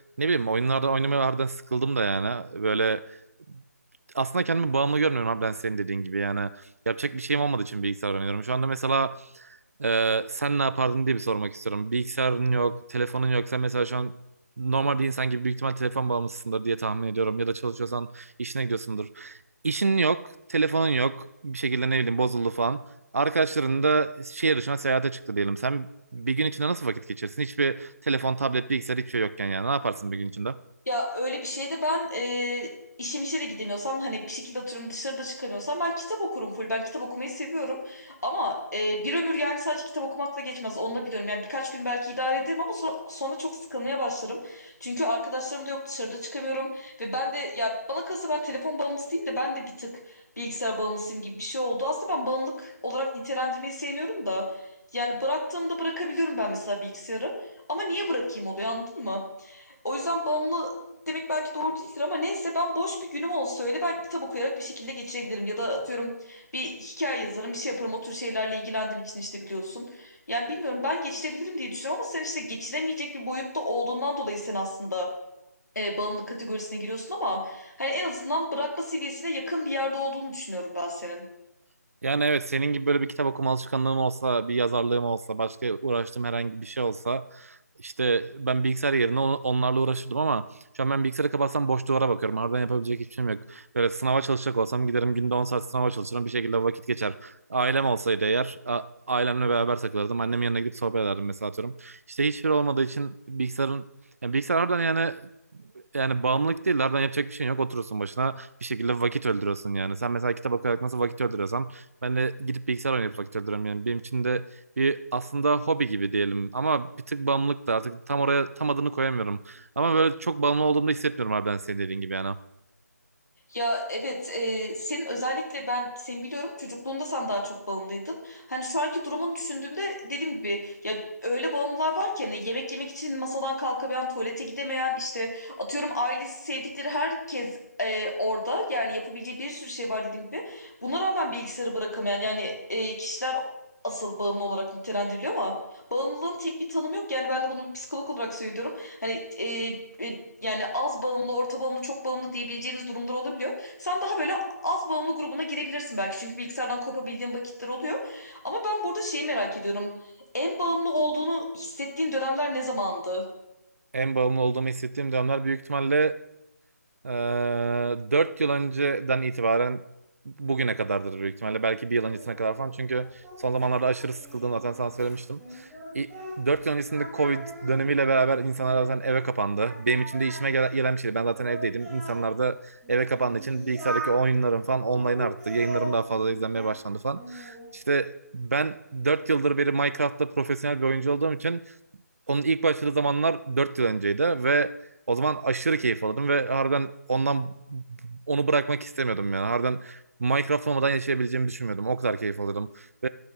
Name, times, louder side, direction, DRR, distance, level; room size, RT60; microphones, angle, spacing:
voice 1, 0.2-3.0 3.5-3.6 4.1-6.5 6.9-9.5 9.8-14.1 14.6-19.4 19.6-22.8 23.1-30.6 82.0-90.5 90.8-103.8 104.2-105.6 105.9-114.5 114.8-122.4 163.9-166.2 167.0-169.8 170.3-175.7 175.9-191.6 192.3-194.7 195.1-203.1, right 4 dB, 55° right, 16 dB, 0.4 m, -26 dB
voice 2, 30.9-32.7 33.0-54.6 54.9-57.3 57.7-60.7 61.1-75.1 75.7-81.3 123.5-137.5 137.8-143.4 143.8-159.9 160.3-163.2, left 1 dB, 75° left, 1 dB, 2.6 m, -30 dB
Singing, 172.1-176.6 176.9-179.2 179.6-182.2 182.8-184.1 184.7-186.7 187.1-187.7, right 1 dB, 5° right, 2.7 m, -39 dB
13.0 x 6.4 x 4.0 m, 0.88 s
figure-of-eight pair, 155°, 9 cm